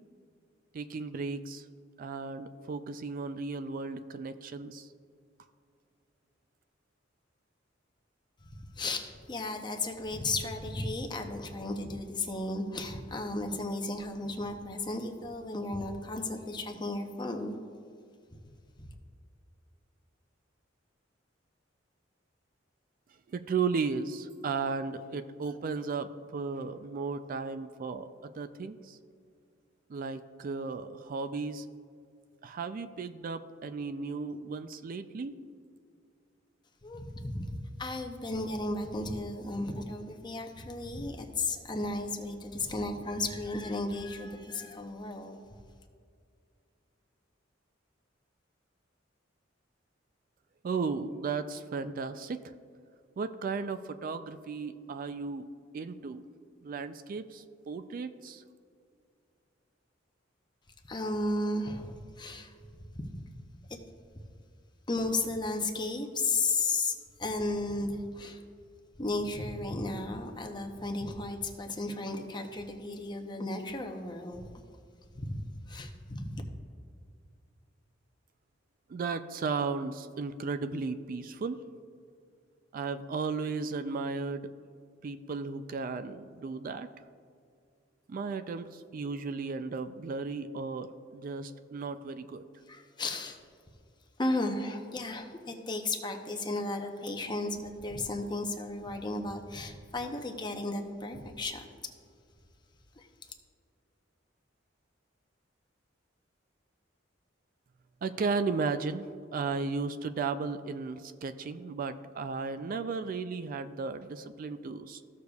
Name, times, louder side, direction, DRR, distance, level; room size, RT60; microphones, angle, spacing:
voice 1, 0.7-1.7 2.0-4.9 23.3-29.0 29.9-31.7 32.4-35.4 50.6-52.4 53.2-55.5 55.7-56.2 56.6-58.4 78.9-81.6 82.7-84.5 85.0-86.9 88.1-92.4 108.0-109.1 109.3-115.0, right 4 dB, 45° right, 11 dB, 0.3 m, -35 dB
voice 2, 8.8-17.6 18.8-18.9 36.8-45.4 60.9-62.5 62.9-63.1 64.9-68.4 69.0-74.5 75.1-75.4 75.7-76.4 92.7-93.4 94.2-101.7 103.0-103.1, left 2 dB, 25° left, 3 dB, 0.7 m, -34 dB
14.5 x 6.6 x 2.3 m, 2.3 s
head